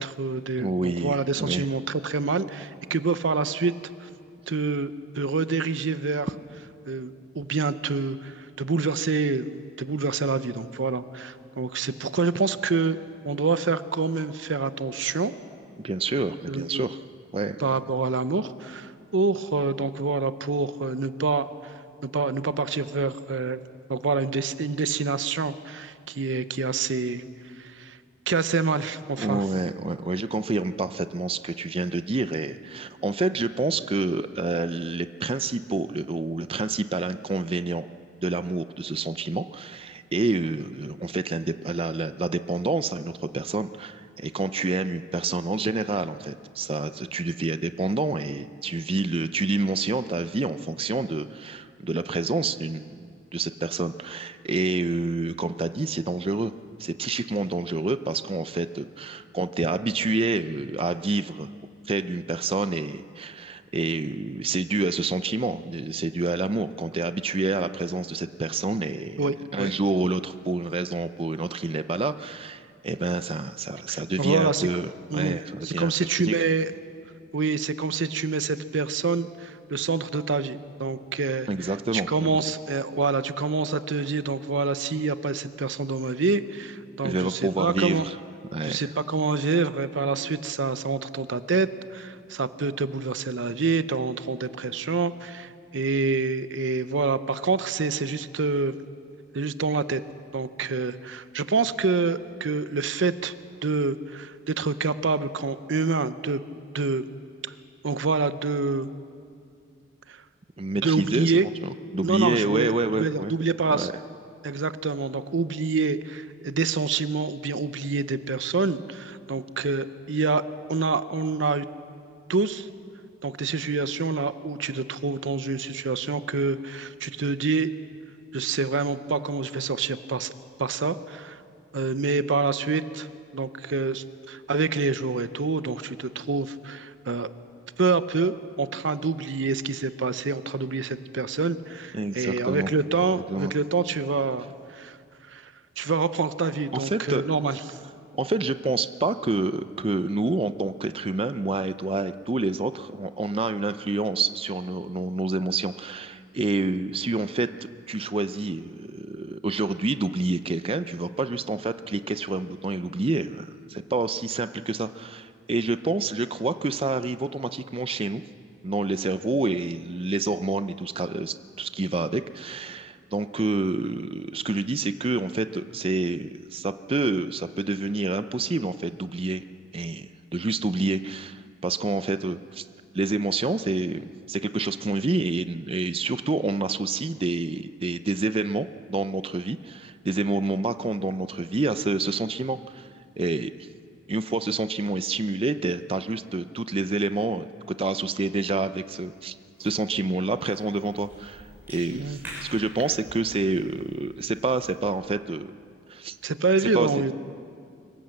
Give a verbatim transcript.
des donc voilà, Oui, des oui. sentiments très, très mal et qui peuvent par la suite te te rediriger vers, heu, ou bien te te bouleverser te bouleverser la vie, donc voilà. Donc c'est pourquoi je pense qu'on doit faire quand même faire attention, Bien sûr, mais bien heu, sûr. Ouais. par rapport à l'amour pour, heu, donc voilà, pour, heu, ne pas ne pas ne pas partir vers, heu, donc voilà, une des une destination qui est qui est assez qui est assez mal, enfin. Ouais, ouais, ouais, je confirme parfaitement ce que tu viens de dire. Et en fait, je pense que euh, les principaux le, ou le principal inconvénient de l'amour, de ce sentiment, est euh, en fait l'indép- la, la- la dépendance à une autre personne. Et quand tu aimes une personne en général, en fait, ça, tu deviens dépendant et tu vis le, tu dimensions ta vie en fonction de, de la présence d'une, de cette personne. Et euh, comme tu as dit, c'est dangereux. C'est psychiquement dangereux parce qu'en fait, euh, quand tu es habitué euh, à vivre près d'une personne et, et euh, c'est dû à ce sentiment, c'est dû à l'amour. Quand tu es habitué à la présence de cette personne et Oui, un oui. jour ou l'autre, pour une raison ou pour une autre, il n'est pas là, eh ben ça, ça, ça Donc devient un voilà, c'est peu, mmh, ouais, ça c'est devient un comme si peu tu critique. mets oui, c'est comme si tu mets cette personne le centre de ta vie. Donc, heu, tu Exactement. commences, heu, voilà, tu commences à te dire donc voilà, s'il y a pas cette personne dans ma vie, Je donc vais je pas sais pouvoir pas comment vivre. je Ouais, sais pas comment vivre et par la suite ça ça entre dans ta tête, ça peut te bouleverser la vie, tu entres en dépression et et voilà. Par contre, c'est c'est juste, heu, c'est juste dans la tête. Donc, heu, je pense que que le fait de d'être capable quand humain de de donc voilà, de maîtriser ce d'oublier. sentiment, Non, non, d'oublier. je Ouais, voulais, ouais, je ouais, voulais dire ouais, d'oublier par la ouais. suite. Exactement. Donc, oublier des sentiments ou bien oublier des personnes. Donc, euh, il y a, on a, on a eu tous donc des situations là où tu te trouves dans une situation que tu te dis, je sais vraiment pas comment je vais sortir par, par ça. Euh, mais par la suite, donc euh, avec les jours et tout, donc tu te trouves euh, peu à peu en train d'oublier ce qui s'est passé, en train d'oublier cette personne. Et avec Exactement, le temps, avec le exactement. temps, tu vas, tu vas reprendre ta vie, En donc fait, euh, normal. En fait, je pense pas que, que nous, en tant qu'êtres humains, moi et toi et tous les autres, on, on a une influence sur nos, nos- nos émotions. Et euh, si en fait tu choisis euh, aujourd'hui d'oublier quelqu'un, tu vas pas juste en fait cliquer sur un bouton et l'oublier. C'est pas aussi simple que ça. Et je pense, je crois que ça arrive automatiquement chez nous, dans les cerveaux et les hormones et tout ce, qu'a- tout ce qui va avec. Donc, euh, ce que je dis, c'est que en fait, c'est ça peut ça peut devenir impossible en fait d'oublier et de juste oublier parce qu'en fait, euh, les émotions c'est c'est quelque chose qu'on vit et, et surtout on associe des, des des événements dans notre vie, des événements marquants dans notre vie à ce, ce sentiment. Et une fois ce sentiment est stimulé, t'es- t'as juste tous les éléments que tu as associés déjà avec ce ce sentiment-là présent devant toi. Et ce que je pense, c'est que c'est euh, c'est pas c'est pas en fait euh, C'est pas c'est pas évident, c'est oui.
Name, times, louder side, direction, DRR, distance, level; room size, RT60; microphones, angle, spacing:
voice 1, 0.0-3.7 4.5-6.3 6.9-13.0 13.2-15.3 16.5-16.9 17.6-21.8 22.0-23.6 23.9-27.2 27.6-28.0 28.3-29.4 69.2-69.7 73.9-74.7 75.1-75.4 75.6-76.7 77.3-88.0 88.6-98.7 99.3-100.0 100.3-103.3 103.6-106.4 106.7-107.1 107.8-108.9 110.1-110.2 110.8-111.5 112.0-113.9 114.4-120.4 120.7-121.7 122.3-122.7 123.2-127.7 128.3-130.3 130.6-131.4 131.7-133.1 133.3-137.3 137.8-144.5 144.7-145.0 145.3-145.5 145.8-147.6 201.9-202.2 206.2-207.1, right 4 dB, 85° right, 14 dB, 0.7 m, -26 dB
voice 2, 0.6-1.7 15.8-17.0 17.3-17.8 29.2-37.9 38.2-56.5 56.8-61.5 61.9-69.2 69.5-75.9 76.2-76.5 81.5-82.3 87.0-88.2 88.5-88.8 110.6-111.3 111.6-113.3 113.7-113.9 141.9-142.7 143.3-143.5 146.7-147.2 148.2-157.5 157.9-168.2 168.6-179.4 179.7-182.6 182.9-192.9 193.2-193.7 194.1-197.5 197.8-205.5 205.9-206.2 206.6-206.9, right 3 dB, 30° right, 13 dB, 0.5 m, -28 dB
Cough / Chewing mastication, 199.0-205.0, right 1 dB, 10° right, 7.9 m, -47 dB
24.5 x 16.5 x 7.7 m, 2.3 s
head